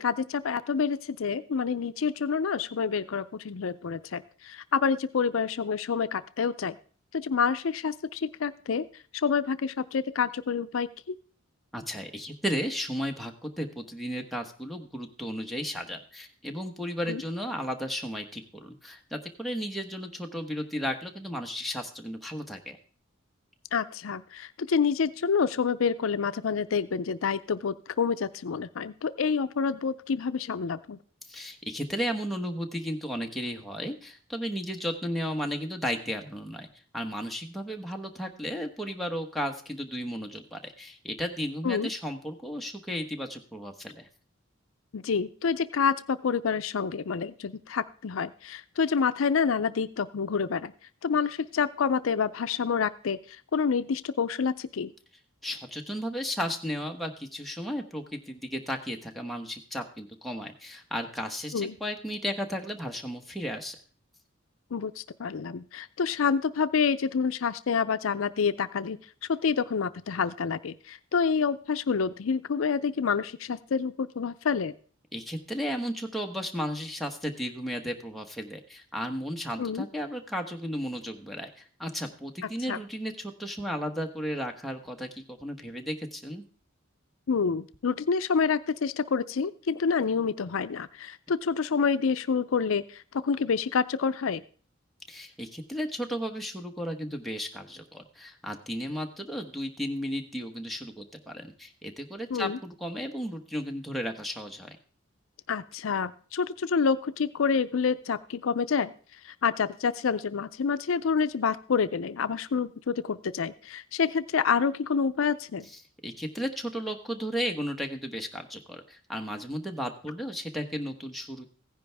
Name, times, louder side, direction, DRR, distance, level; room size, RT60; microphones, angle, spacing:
voice 1, 0.0-6.8 7.1-8.8 9.2-11.1 17.1-17.2 23.7-31.0 41.6-41.9 44.9-50.7 51.0-54.9 61.5-61.8 64.7-69.0 69.3-74.7 79.6-79.8 82.7-82.8 87.3-94.4 102.3-102.6 105.5-108.9 109.2-115.7, left 6 dB, 75° left, 13 dB, 0.5 m, -28 dB
voice 2, 11.7-22.8 31.3-36.7 36.9-44.1 55.4-63.8 75.1-86.4 95.1-104.8 115.7-121.5, equal, ahead, 1 dB, 1.2 m, -34 dB
15.5 x 10.0 x 3.5 m, 0.42 s
head